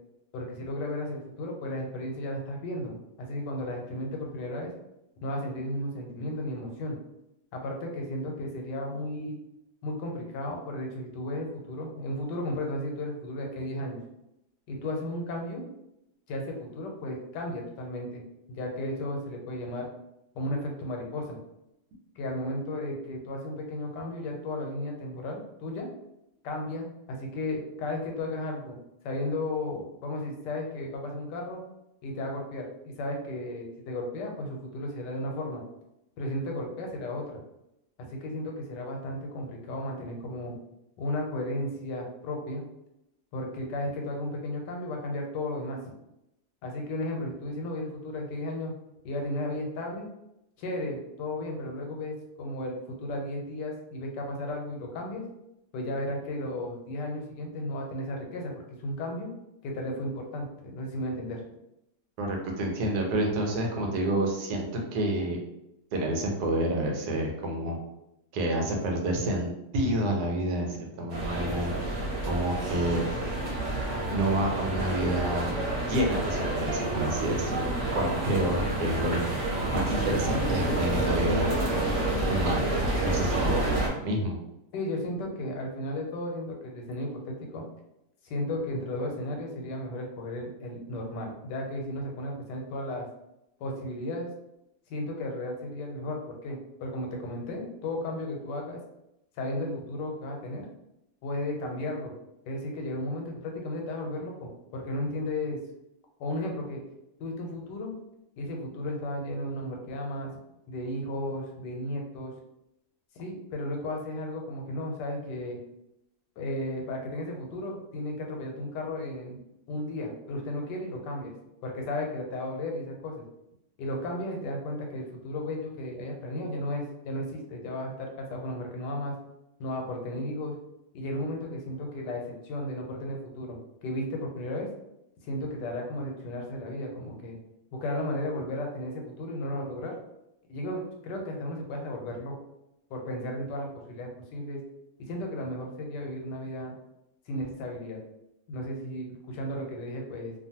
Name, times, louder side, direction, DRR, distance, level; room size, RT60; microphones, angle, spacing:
voice 1, 0.3-4.7 5.2-7.0 7.5-9.4 9.8-14.0 14.7-15.6 16.3-19.9 20.3-21.4 22.2-25.9 26.4-28.8 29.0-31.6 32.0-35.6 36.2-37.4 38.1-40.6 41.0-42.6 43.3-45.8 46.6-48.7 49.0-50.1 50.6-55.2 55.7-58.5 58.8-59.3 59.6-61.4 84.7-87.6 88.2-93.1 93.6-94.3 94.9-98.8 99.4-100.7 101.2-102.1 102.5-105.6 106.2-106.8 107.2-107.9 108.4-110.3 110.7-112.3 113.1-115.6 116.4-119.4 119.7-121.3 121.6-123.2 123.8-129.1 129.6-130.6 130.9-134.7 135.2-137.4 137.7-139.9 140.5-142.3 142.9-144.6 145.1-146.7 147.3-148.0 148.5-150.3, left 1 dB, 90° left, 1 dB, 1.3 m, -34 dB
voice 2, 62.2-64.7 64.9-65.4 65.9-67.8 68.3-71.7 72.2-73.0 74.1-75.5 75.9-77.6 77.9-79.2 79.7-81.5 82.3-84.4, right 1 dB, 75° right, 1 dB, 1.2 m, -29 dB
sound 1, 71.1-83.9, right 2 dB, 55° right, 1.0 m, -29 dB
2.6 x 2.5 x 2.7 m, 0.85 s
omnidirectional pair, 1.8 m